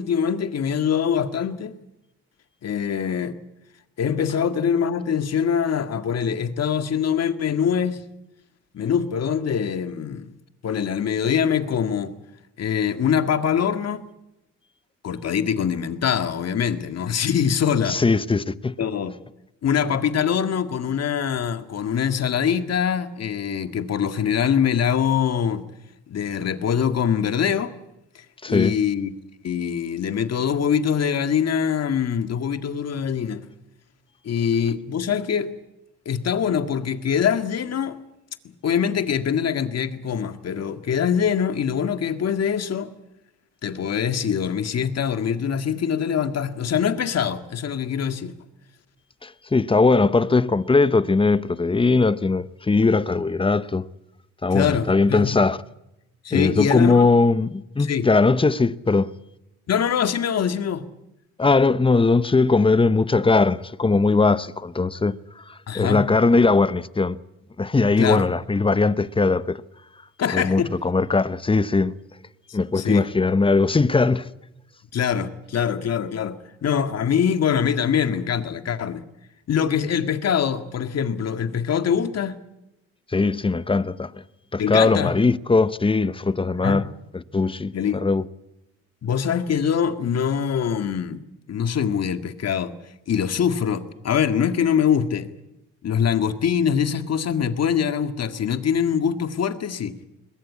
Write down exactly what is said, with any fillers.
últimamente que me ha ayudado bastante. eh, he empezado a tener más atención a, a ponerle, he estado haciéndome menúes, menús, perdón, de mm, ponerle al mediodía me como eh, una papa al horno, cortadita y condimentada, obviamente, no así sola. Sí, sí, sí. Pero una papita al horno con una, con una ensaladita, eh, que por lo general me la hago de repollo con verdeo. Sí. Y, y le meto dos huevitos de gallina, mm, dos huevitos duros de gallina. Y vos sabés que está bueno porque quedás lleno, obviamente que depende de la cantidad que comas, pero quedás lleno y lo bueno que después de eso te podés ir dormir siesta, dormirte una siesta y no te levantás. O sea, no es pesado, eso es lo que quiero decir. Sí, está bueno. Aparte es completo, tiene proteína, tiene fibra, carbohidratos. Está bueno, Claro, está bien claro. pensado. Eh, Sí, yo y además, como... que a sí. la noche sí, perdón. No, no, no, decime vos, decime vos. Ah, no, no, yo no soy de comer mucha carne, soy como muy básico, entonces es la Ajá, carne y la guarnición. Y ahí, bueno, claro, las mil variantes que haya, pero soy mucho de comer carne, sí, sí, me cuesta sí. imaginarme algo sin carne. Claro, claro, claro, claro. No, a mí, bueno, a mí también me encanta la carne. Lo que es el pescado, por ejemplo, ¿el pescado te gusta? Sí, sí, me encanta también. ¿Te Pescado, los encanta? mariscos, sí, los frutos de Ah, mar, el qué sushi, me lindo. re gusta. Vos sabés que yo no, no soy muy del pescado y lo sufro. A ver, no es que no me guste. Los langostinos y esas cosas me pueden llegar a gustar. Si no tienen un gusto fuerte, sí.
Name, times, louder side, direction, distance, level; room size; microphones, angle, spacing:
voice 1, 0.0-1.7 2.6-3.4 4.0-8.0 8.7-10.3 10.6-12.1 12.6-14.1 15.0-18.0 18.8-19.1 19.6-25.6 26.1-27.7 28.5-29.1 29.4-33.5 34.2-35.5 36.1-38.0 38.6-42.9 43.6-48.3 54.5-55.4 56.2-57.1 57.8-58.1 59.7-60.9 65.7-66.1 68.0-68.3 70.2-70.7 72.5-73.1 74.9-79.0 79.5-82.4 84.6-85.1 86.6-86.8 87.7-88.0 89.0-91.2 91.5-92.8 93.1-95.3 95.8-100.0, left 7 dB, 55° left, 1.9 m, -23 dB
voice 2, 17.9-18.7 28.4-28.8 49.2-53.9 54.4-55.6 56.3-59.1 61.4-67.2 67.6-69.6 70.3-72.0 72.5-74.3 83.1-84.2 84.5-86.9 87.1-88.2, left 3 dB, 15° left, 0.9 m, -20 dB
22.0 x 20.5 x 8.6 m
cardioid pair, 90°, 30 cm